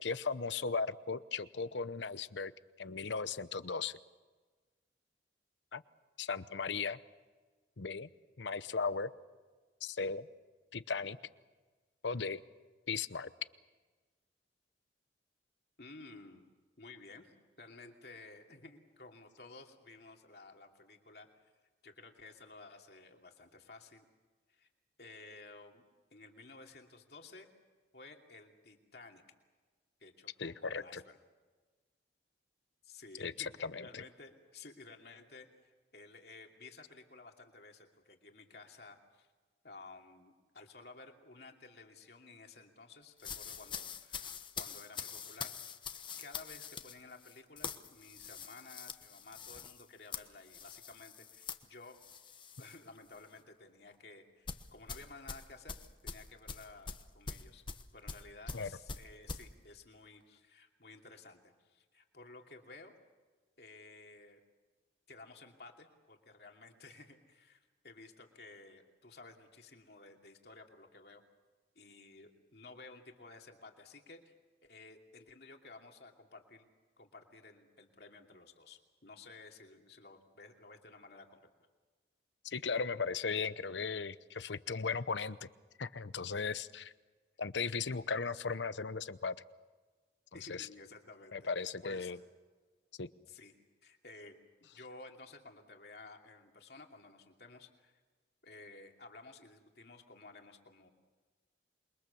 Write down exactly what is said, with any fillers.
¿Qué famoso barco chocó con un iceberg en mil novecientos doce? A. Santa María. B. Mayflower. C. Titanic. O D. Bismarck. Mm, muy bien. Realmente, como todos vimos la, la película, yo creo que eso lo hace bastante fácil. Eh, en el mil novecientos doce fue el Titanic que Sí, chocó con un correcto. iceberg. Sí, Exactamente. realmente, sí, realmente el- eh, vi esa película bastantes veces porque aquí en mi casa, um, al solo haber una televisión en ese entonces, recuerdo cuando, cuando era muy popular, cada vez que ponían en la película, mis hermanas, mi mamá, todo el mundo quería verla y básicamente yo lamentablemente tenía que, como no había más nada que hacer, tenía que verla con ellos. Pero en realidad, Claro. eh, sí, es muy, muy interesante. Por lo que veo, eh, quedamos empate, porque realmente he visto que tú sabes muchísimo de, de historia por lo que veo, y no veo un tipo de desempate. Así que eh, entiendo yo que vamos a compartir, compartir el, el premio entre los dos. No sé si, si lo ves, lo ves de una manera correcta. Sí, claro, me parece bien. Creo que, que fuiste un buen oponente. Entonces, bastante difícil buscar una forma de hacer un desempate. Entonces, me Exactamente. parece Pues que sí. sí. Eh, yo entonces cuando te vea en persona, cuando nos juntemos, eh, hablamos y discutimos cómo haremos como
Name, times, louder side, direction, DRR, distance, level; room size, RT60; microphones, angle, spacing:
voice 1, 0.0-2.5 2.8-4.0 5.7-5.8 6.2-7.0 7.8-8.1 8.4-9.1 9.8-10.3 10.7-11.2 12.0-12.4 12.9-13.3 30.4-31.0 33.2-34.0 58.5-58.7 82.4-85.5 85.8-86.9 87.4-89.4 90.5-90.7 91.3-92.2 93.0-93.1, left 5 dB, 80° left, 14 dB, 0.9 m, -37 dB
voice 2, 15.8-16.4 16.8-17.3 17.6-21.3 21.8-24.1 24.5-24.7 25.0-25.8 26.1-27.5 27.9-29.2 30.0-31.2 32.8-33.5 33.8-39.3 39.6-44.3 44.6-45.5 46.2-52.0 52.6-55.7 56.0-57.6 57.9-62.9 63.6-64.4 65.1-71.2 71.7-74.3 74.6-76.7 77.0-81.4 90.3-92.1 93.3-93.5 93.8-97.9 98.4-100.9, left 3 dB, 60° left, 2 dB, 2.8 m, -54 dB
sound 1, 43.2-52.8 53.1-53.4 54.5-59.5, left 6 dB, 25° left, 1.1 m, -45 dB
27.5 x 23.0 x 7.1 m, 1.4 s
head